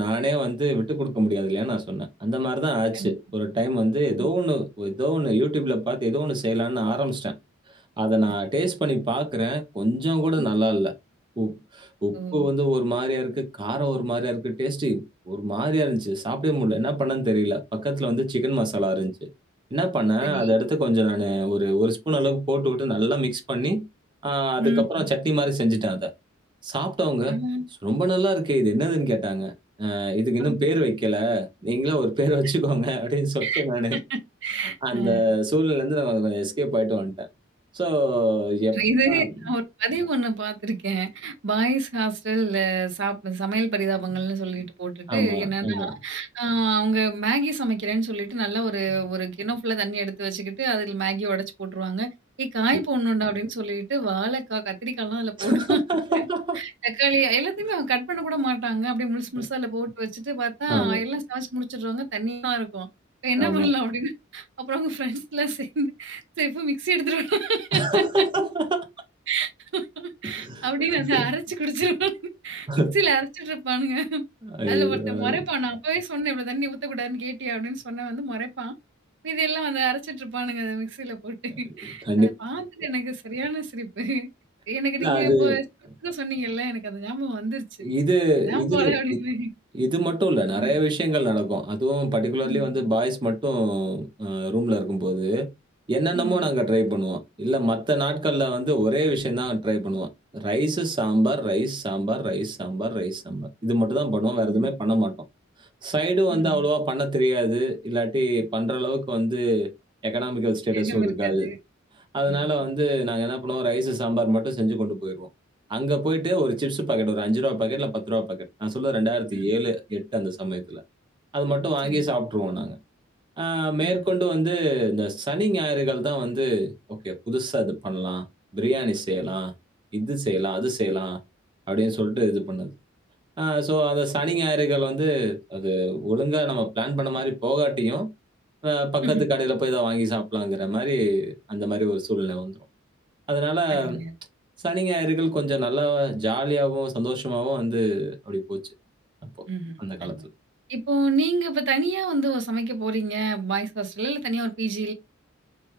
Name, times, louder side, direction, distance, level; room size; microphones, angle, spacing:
voice 1, 0.0-7.4 8.0-10.9 11.4-19.3 19.7-23.8 24.2-26.1 26.6-27.4 27.8-29.5 29.8-34.0 34.6-37.3 37.7-38.8 39.1-39.3 45.1-45.9 52.7-52.8 55.4-56.6 59.4-59.5 60.7-61.0 63.4-63.7 67.7-68.9 70.2-70.7 71.0-71.3 72.7-73.0 74.6-75.5 81.8-82.3 82.8-82.9 85.0-85.6 87.8-89.2 89.7-95.5 95.9-105.1 105.8-109.7 110.0-111.5 112.1-115.3 115.7-120.8 121.3-122.8 123.4-128.2 128.5-129.5 129.9-131.2 131.7-132.7 133.4-138.1 138.6-142.6 143.3-144.0 144.6-148.6 149.4-149.5 149.8-150.2, right 1 dB, 25° right, 0.5 m, -24 dB
voice 2, 12.1-12.5 20.2-20.5 24.6-25.1 27.3-27.6 30.4-30.5 33.4-33.7 33.9-35.2 38.7-52.1 52.4-55.8 56.1-56.3 56.6-62.9 63.2-68.2 69.3-72.7 72.9-74.2 74.7-78.7 79.2-84.3 84.7-85.6 86.0-87.6 88.4-89.5 90.5-90.7 92.4-92.9 96.1-96.5 104.4-104.7 106.3-106.7 110.7-111.6 112.3-112.5 119.3-119.5 121.8-122.1 123.8-124.0 139.0-139.2 143.7-144.1 149.5-150.3 150.7-154.9, right 3 dB, 60° right, 0.7 m, -27 dB
4.5 x 2.2 x 3.1 m
head